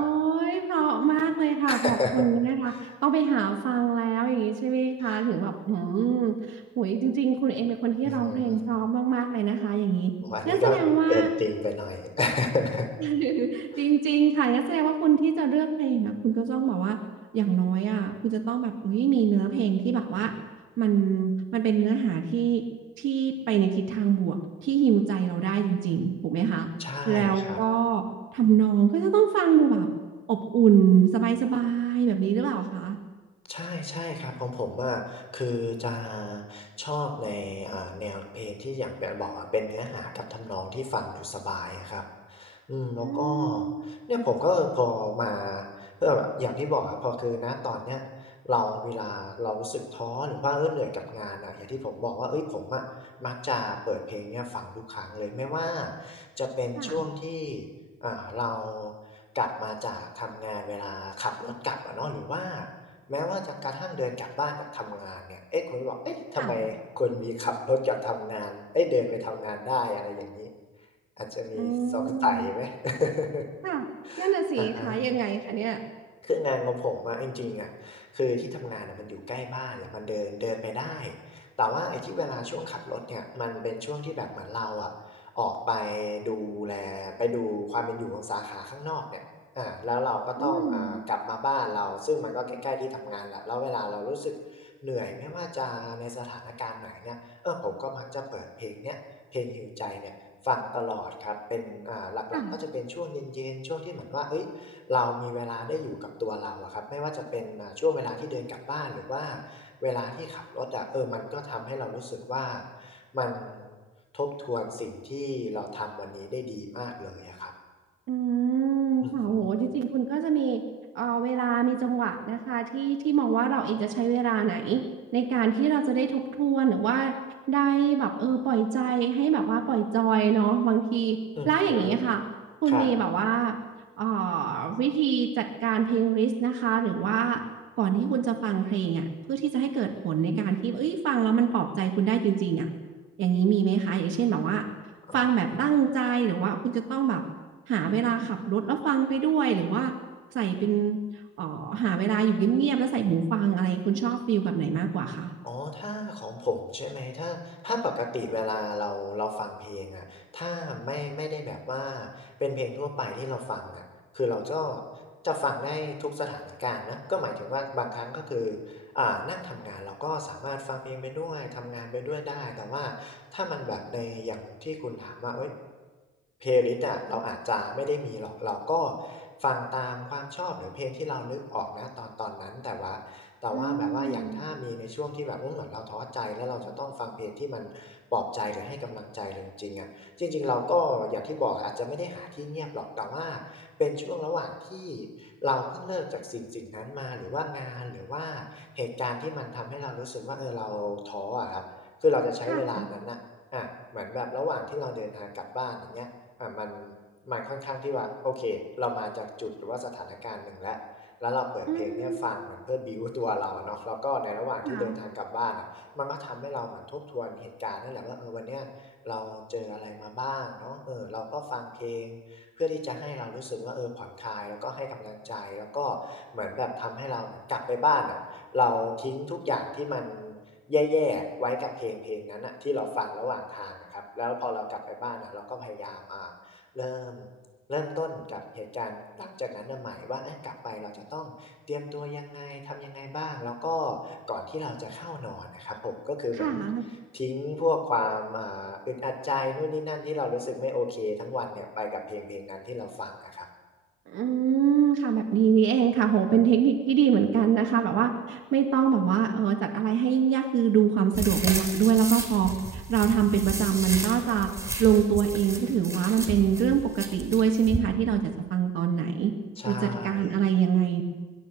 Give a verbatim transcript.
โอ๊ย เพราะมากเลยค่ะ ขอบคุณนะคะ ต้องไปหาฟังแล้ว อย่างงี้ใช่ไหมคะ ถึงแบบ อื้อฮือ โอ้โฮ จริง ๆ คุณเองเป็นคนที่ร้องเพลงเพราะมาก ๆ เลยนะคะ อย่างงี้ งัวันน้ี้นแสก็ดงว่า เกินจริงไปหน่อย จริง ๆ ค่ะ งั้นแสดงว่าคุณที่จะเลือกเพลงอะ คุณก็ต้องแบบว่า อย่างน้อยอะคุณจะต้องแบบ อุ๊ย มีเนื้อเพลงที่แบบว่ามัน มันเป็นเนื้อหาที่ ที่ไปในทิศทางบวก ที่ heal ใจเราได้จริง ๆ ถูกไหมคะ? ใช่แล้วครับ ก็ทำนองก็จะต้องฟังดูแบบอบอุ่น สบาย ๆ แบบนี้หรือเปล่าคะ? ใช่ ใช่ครับ ของผมอะคือจะชอบใน อ่า แนวเพลงที่อย่างแบบบอกอะ เป็นเนื้อหากับทำนองที่ฟังดูสบายอะครับ อืม แลอ้ืวก็เม นี่ยผมก็ เออ พอมา ก็แบบอย่างที่บอกอะ พอคือ ณ ตอนเนี้ย เราเวลาเรารู้สึกท้อ หรือว่า เออ เหนื่อยกับงานอะ อย่างที่ผมบอกว่า เฮ้ย ผมอะมักจะเปิดเพลงเนี้ยฟังทุกครั้งเลย ไม่ว่าจะเป็นค่ช่ะ วงที่ อ่า เรากลับมาจากทำงานเวลาขับรถกลับอะเนาะ หรือว่าแม้ว่าจะกระทั่งเดินกลับบ้านจากทำงานเนี่ย เอ๊ะ คุณจะบอก เอ๊ะ ทคำ่ไมะ คนมีขับรถกลับทำงาน เอ๊ะ เดินไปทำงานได้ อะไรอย่างงี้ อาจจะมอีสงสัยไหม? ืม ค่ะ นั่นน่ะสิอะฮคะ ะ ยังไงคะเนี่ย? คืองานของผมอะ จริง ๆ อะ คือที่ทำงานอะมันอยู่ใกล้บ้านอะ มันเดิน เดินไปได้ แต่ว่าไอ้ที่เวลาช่วงขับรถเนี่ย มันเป็นช่วงที่แบบเหมือนเราอะออกไปดูแล ไปดูความเป็นอยู่ของสาขาข้างนอกเนี่ย อา แล้วเราก็อืต้อง อ่า ม กลับมาบ้านเรา ซึ่งมันก็ใกล้ ๆ ที่ทำงานแหละ แล้วเวลาเรารู้สึกเหนื่อย ไม่ว่าจะในสถานการณ์ไหนเนี่ย เออ ผมก็มักจะเปิดเพลงเนี้ย เพลง heal ใจเนี่ยฟังตลอดครับ เป็น อ่า หคล่ัก ๆ ะ ก็จะเป็นช่วงเย็น ๆ ช่วงที่เหมือนว่า เฮ้ย เรามีเวลาได้อยู่กับตัวเราอะครับ ไม่ว่าจะเป็น อ่า ช่วงเวลาที่เดินกลับบ้าน หรือว่าเวลาที่ขับรถอะ เออ มันก็ทำให้เรารู้สึกว่า มันทบทวนสิ่งที่เราทำวันนี้ได้ดีมากเลยอะครับ อืม ค่อือะ โอ้โฮ จฮ ริง ๆ คุณก็จะมี เอ่อ เวลา มีจังหวะนะคะ ที่ ที่มองว่า เราเองจะใช้เวลาไหนในการที่เราจะได้ทบทวน หรือว่าได้แบบ เออ ปล่อยใจให้แบบว่าปล่อยจอยเนาะ บางที แล้อือฮวอย่างึ งี้ค่ะ คุณมครับ ีแบบว่า อ่า วิธีจัดการเพลงลิสต์นะคะ หรือว่าก่อนที่คุณจะฟังเพลงอะ เพื่อที่จะให้เกิดผลในการที่ เฮ้ย ฟังแล้วมันปลอบใจคุณได้จริง ๆ อะ อย่างงี้มีไหมคะ? อย่างเช่น แบบว่าอฟังแบบตั้งใจ หรือว่าคุณจะต้องแบบหาเวลาขับรถแล้วฟังไปด้วย หรือว่าใส่เป็น เอ่อ หาเวลาอยู่เงียบ ๆ แล้วใส่หูฟังอะไร คุณชอบฟีลแบบไหนมากกว่าคะ? อ๋อ ถ้าของผมใช่ไหม ถ้า ถ้าปกติเวลาเรา เราฟังเพลงอะ ถ้าไม่ ไม่ได้แบบว่าเป็นเพลงทั่วไปที่เราฟังอะ คือเราก็จะฟังได้ทุกสถานการณ์นะ ก็หมายถึงว่าบางครั้ง ก็คือ อ่า นั่งทำงานเราก็สามารถฟังเพลงไปด้วย ทำงานไปด้วยได้ แต่ว่าถ้ามันแบบใน อย่างที่คุณถามว่า เฮ้ย เพลย์ลิสต์อะเราอาจจะไม่ได้มีหรอก เราก็ฟังตามความชอบ หรือเพลงที่เรานึกออก ณ ตอน ตอนนั้น แต่ว่า แต่อืว่าแบบว่าอย่างถ้าม มีในช่วงที่แบบ เออ เหมือนเราท้อใจ แล้วเราจะต้องฟังเพลงที่มันปลอบใจ หรือให้กำลังใจเราจริง ๆ อะ จริง ๆ เราก็อย่างที่บอกอาจจะไม่ได้หาที่เงียบหรอก แต่ว่าเป็นช่วงระหว่างที่เราเพิ่งเลิกจากสิ่ง ๆ นั้นมา หรือว่างาน หรือว่าเหตุการณ์ที่มันทำให้เรารู้สึกว่า เออ เราท้ออะครับ คือเราจะใช้ค่เวลาะ นั้นน่ะ อา เหมือนแบบระหว่างที่เราเดินทางกลับบ้าน อย่างเงี้ย อ่า มัน มันค่อนข้างที่ว่า โอเค เรามาจากจุด หรือว่าสถานการณ์หนึ่งแล้ว แล้วเราเปิดอืเพลงเนี้ยฟังม เหมือนเพื่อ บิลด์ ตัวเราอะเนาะ แล้วก็ในระหว่างคที่่เดิะ นทางกลับบ้านอะ มันก็ทำให้เราเหมือนทบทวนเหตุการณ์นั่นแหละว่า เออ วันเนี้ยเราเจออะไรมาบ้างเนาะ เออ เราก็ฟังเพลงเพื่อที่จะให้เรารู้สึกว่า เออ ผ่อนคลาย แล้วก็ให้กำลังใจ แล้วก็เหมือนแบบทำให้เรากลับไปบ้านอะ เราทิ้งทุกอย่างที่มันแย่ ๆ ไว้กับเพลงเพลงนั้นน่ะ ที่เราฟังระหว่างทางอะครับ แล้วพอเรากลับไปบ้านอะ เราก็พยายาม อ่า เริ่ม เริ่มต้นกับเหตุการณ์หลังจากนั้นน่ะใหม่ว่า เอ๊ะ กลับไปเราจะต้องเตรียมตัวยังไง ทำยังไงบ้าง แล้วก็ก่อนที่เราจะเข้านอนอะครับผม ก็คือคเหมื่อนะ ทิ้งพวกความ อ่า อึดอัดใจนู่นนี่นั่น ที่เรารู้สึกไม่โอเคทั้งวันเนี่ย ไปกับเพลงเพลงนั้นที่เราฟังอะครับ อืม ค่ะ แบบนี้นี่เองค่ะ โอ้โฮ เป็นเทคนิคที่ดีเหมือนกันนะคะ แบบว่าไม่ต้องแบบว่า เอ่อ จัดอะไรให้ยุ่งยาก คือดูความสะดวกเป็นหลักด้วย แล้วก็พอเราทำเป็นประจำมันก็จะลงตัวเอง ก็ถือว่ามันเป็นเรื่องปกติด้วย ใช่ไหมคะ ที่เราอยากจะฟังตอนไหน ใชหรือจัดการอะ่ ไรยังไง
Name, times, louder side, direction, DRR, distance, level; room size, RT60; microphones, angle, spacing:
voice 1, 0.0-2.7 3.0-10.1 10.5-11.3 13.0-17.0 17.3-20.3 20.8-22.6 23.0-26.7 27.1-28.0 28.3-29.9 30.3-33.0 43.0-43.8 56.8-57.0 66.4-66.5 71.6-72.5 73.6-73.8 74.2-75.8 90.4-90.9 102.3-102.5 118.1-120.6 120.9-124.8 125.1-127.1 127.5-131.2 131.5-132.2 132.6-133.6 134.0-137.4 137.8-142.6 143.2-144.6 145.1-147.2 147.7-149.9 150.3-151.0 151.4-155.3 183.5-184.4 202.5-202.9 211.7-212.2 214.6-215.0 246.4-246.8 254.1-264.5 264.8-268.2 268.5-269.3 269.6-271.0, right 8 dB, 80° right, 1 dB, 2.5 m, -24 dB
voice 2, 1.7-2.3 2.7-3.0 5.0-5.3 8.0-8.6 10.2-10.8 11.1-12.9 13.7-13.8 26.8-27.6 33.5-42.0 42.3-57.7 58.0-62.7 63.1-70.5 71.2-73.4 74.0-75.0 76.2-89.2 89.6-99.0 99.3-100.1 100.4-113.8 114.1-117.5 119.0-119.5 131.4-132.0 132.7-132.9 145.1-145.2 155.4-163.8 164.1-164.8 165.2-175.5 176.4-201.6 202.0-203.2 203.5-206.1 206.4-206.9 207.3-218.7 219.0-230.3 230.7-237.3 237.7-246.6 247.1-253.5 264.0-264.7 269.6-270.3, left 3 dB, 30° left, 7 dB, 5.6 m, -32 dB
sound 1, 261.1-267.8, right 2 dB, 15° right, 4.3 m, -33 dB
25.0 x 21.0 x 8.0 m, 1.3 s
cardioid pair, 90°, 20 cm